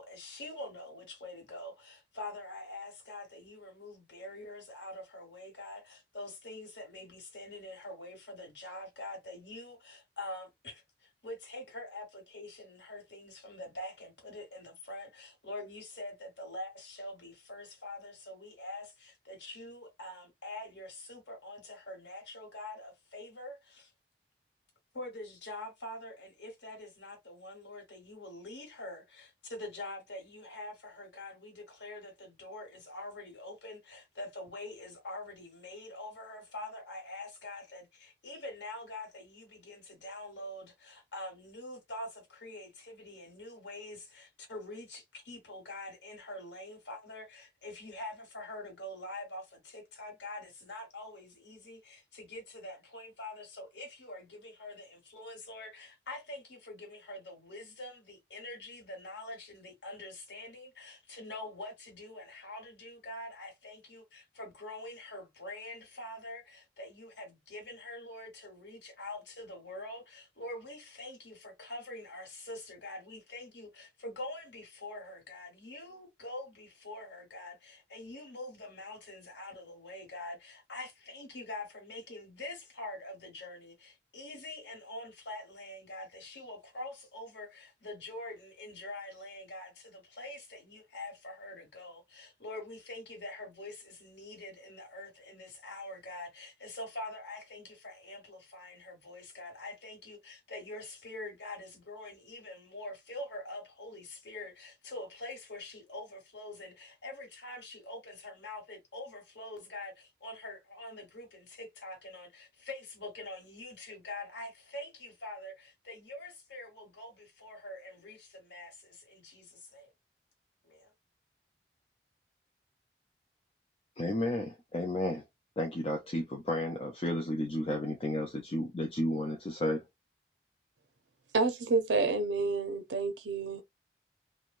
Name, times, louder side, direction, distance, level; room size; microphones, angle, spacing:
voice 1, 0.0-23.9 24.9-119.9 120.6-120.9, left 2 dB, 85° left, 1.3 m, -45 dB
voice 2, 124.0-125.2 125.6-129.8, left 1 dB, 35° left, 0.5 m, -32 dB
voice 3, 131.3-133.6, right 3 dB, 90° right, 0.6 m, -29 dB
3.0 x 2.1 x 2.5 m
head